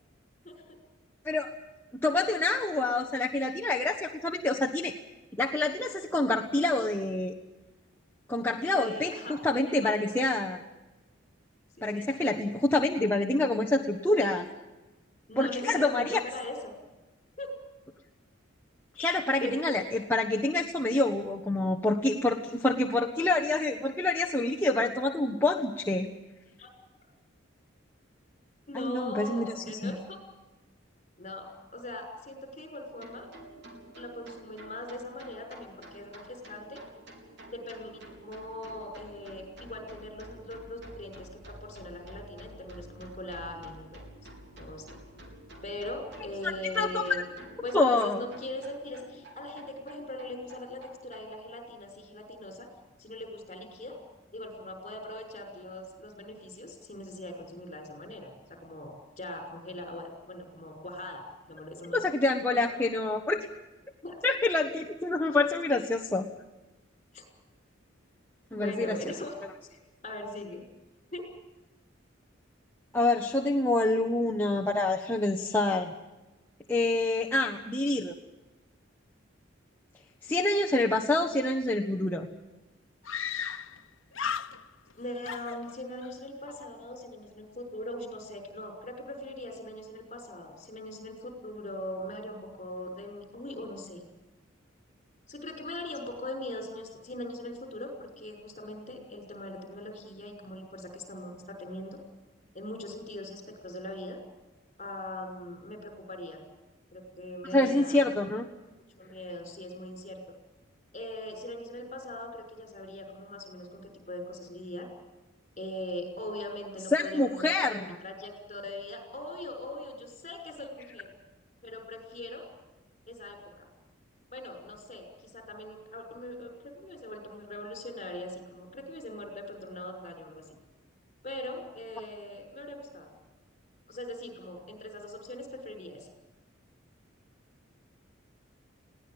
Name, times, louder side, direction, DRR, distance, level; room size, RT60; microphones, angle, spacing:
voice 1, 2.0-4.9 5.3-7.3 8.3-9.2 9.4-10.6 11.8-14.4 15.4-16.2 19.0-26.1 28.7-29.9 46.4-47.0 47.7-48.2 61.9-63.5 64.2-66.3 68.5-69.0 72.9-75.9 76.7-78.1 80.2-82.3 107.5-108.5 116.9-117.8, left 2 dB, 10° left, -2 dB, 1.3 m, -27 dB
voice 2, 8.7-10.1 11.8-12.1 14.1-14.3 15.3-16.7 17.4-17.5 18.9-19.8 26.6-26.7 28.7-30.2 31.2-33.3 34.0-36.8 37.5-44.0 44.6-44.8 45.6-47.2 47.6-52.7 53.0-54.0 54.3-62.0 62.5-62.6 64.0-64.2 67.1-67.2 68.5-69.4 69.7-70.6 71.1-71.3 85.0-94.0 95.3-102.0 102.5-104.2 104.8-106.4 106.9-108.0 109.0-110.2 110.9-114.9 115.6-117.5 117.8-121.1 121.6-122.5 123.1-123.7 124.3-130.4 131.2-133.1 133.9-136.1, left 1 dB, 35° left, 4 dB, 5.9 m, -40 dB
sound 1, 32.9-51.2, right 1 dB, 60° right, 4.3 m, -50 dB
Screaming, 82.0-82.1 82.2-82.3 83.0-83.9 84.1-84.9 85.2-86.2, left 7 dB, 80° left, 1.0 m, -35 dB
21.5 x 17.5 x 8.9 m, 1.1 s
head